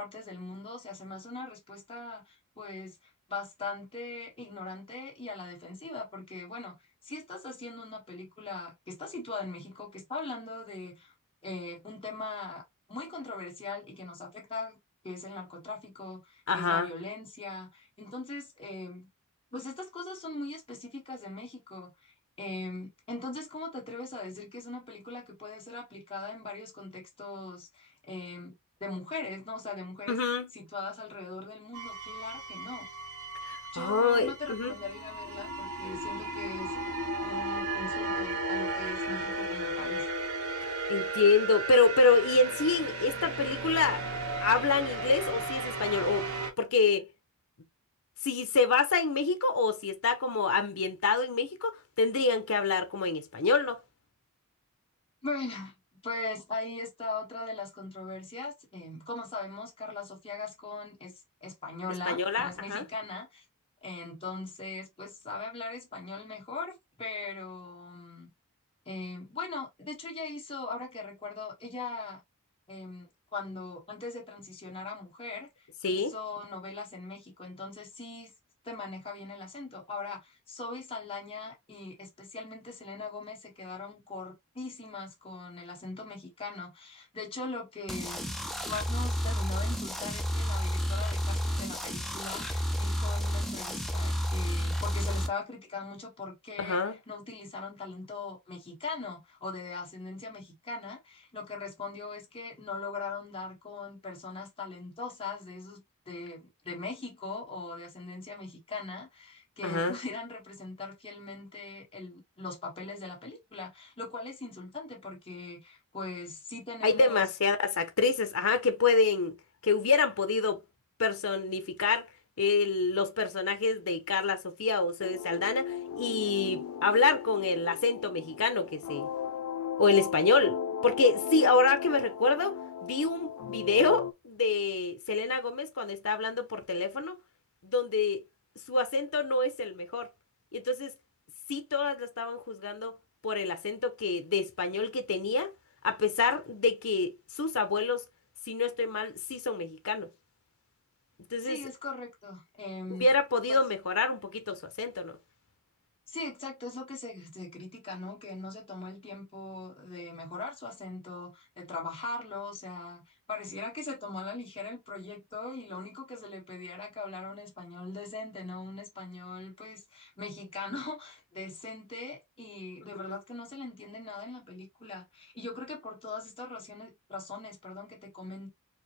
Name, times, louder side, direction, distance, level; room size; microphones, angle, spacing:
voice 1, 0.0-3.0 3.3-6.8 7.0-11.1 11.4-12.6 12.9-14.8 15.0-19.1 19.5-28.5 28.8-30.2 30.5-32.9 33.7-36.8 37.2-40.1 55.2-55.8 56.0-61.1 61.4-63.4 63.8-68.3 68.9-72.2 72.7-73.1 73.3-75.5 75.9-78.3 78.6-88.4 88.7-117.3 151.4-153.1 156.1-178.5, left 3 dB, 25° left, 1.4 m, -40 dB
voice 2, 16.5-16.9 30.1-30.5 33.4-34.7 40.9-44.0 44.4-46.3 46.6-47.1 48.2-53.8 62.1-62.8 75.8-76.1 96.6-97.0 109.6-110.0 116.8-119.3 119.6-120.6 121.0-122.1 122.4-129.1 129.8-137.2 137.6-138.2 138.7-140.1 140.5-140.9 141.5-143.0 143.2-145.5 145.8-147.1 147.4-148.0 148.5-150.1 151.3-151.6 153.0-155.1 173.1-173.2, left 4 dB, 65° left, 0.7 m, -27 dB
sound 1, 31.7-46.5, right 2 dB, 70° right, 1.1 m, -35 dB
sound 2, 87.9-95.3, equal, ahead, 0.4 m, -31 dB
sound 3, 125.0-134.1, left 8 dB, 90° left, 0.3 m, -37 dB
4.7 x 2.1 x 3.0 m
head